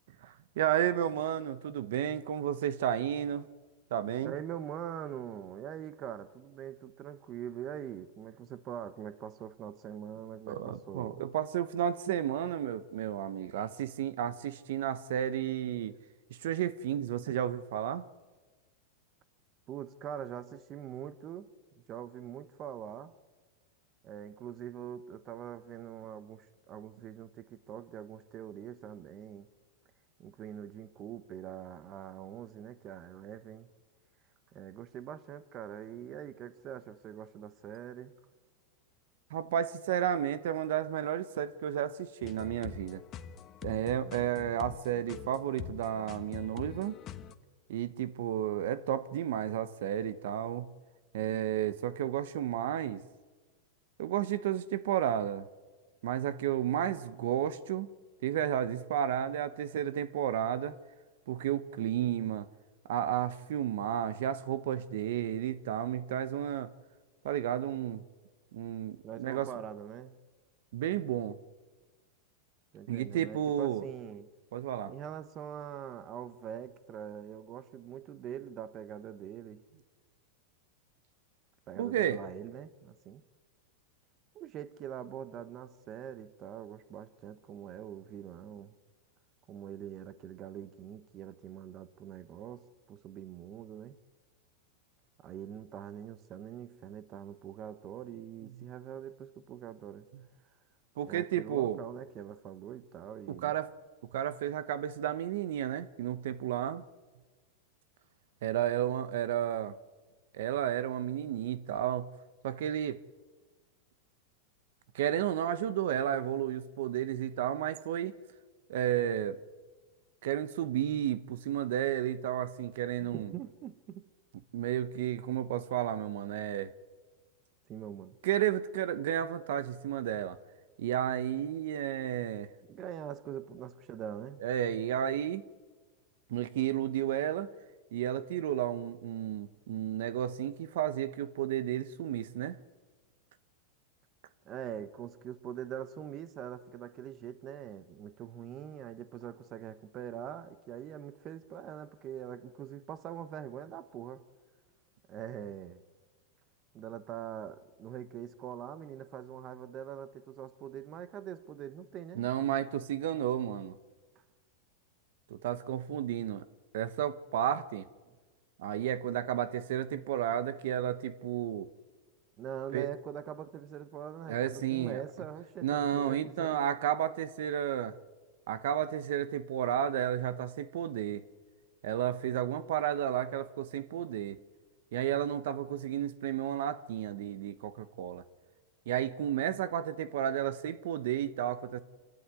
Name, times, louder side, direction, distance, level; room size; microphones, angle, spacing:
voice 1, 0.2-3.5 3.9-4.3 10.5-15.9 16.3-18.0 39.3-43.0 43.6-47.0 47.7-50.7 51.1-53.0 54.0-55.4 56.0-57.9 58.2-60.7 61.3-62.5 62.8-66.7 67.2-68.0 68.5-69.5 70.7-71.4 72.9-73.9 74.5-74.9 81.8-82.2 101.0-101.8 103.3-103.7 104.1-106.8 108.4-109.8 110.3-112.1 112.4-113.0 114.9-118.1 118.7-119.4 120.2-123.3 124.5-126.7 128.2-130.4 130.8-132.5 134.4-135.4 136.3-137.5 137.9-142.6 162.1-163.8 165.3-166.4 166.7-167.9 168.6-171.7 172.7-172.9 174.3-175.0 175.6-177.9 178.5-181.2 181.8-184.4 184.9-188.2 188.9-191.8, right 10 dB, 70° right, 1.1 m, -32 dB
voice 2, 4.2-11.2 19.7-21.5 21.9-23.1 24.0-29.5 30.2-33.7 34.5-38.1 69.0-70.2 72.7-74.3 74.9-79.6 81.7-83.2 84.3-88.7 89.5-93.9 95.2-100.1 101.0-103.5 123.0-124.0 127.7-128.2 132.7-134.4 144.5-154.2 155.1-155.8 156.7-162.3 172.4-176.6, right 9 dB, 30° right, 0.9 m, -43 dB
sound 1, 42.2-47.3, left 9 dB, 30° left, 1.2 m, -45 dB
28.0 x 12.0 x 9.8 m
supercardioid pair, 145°, 0 cm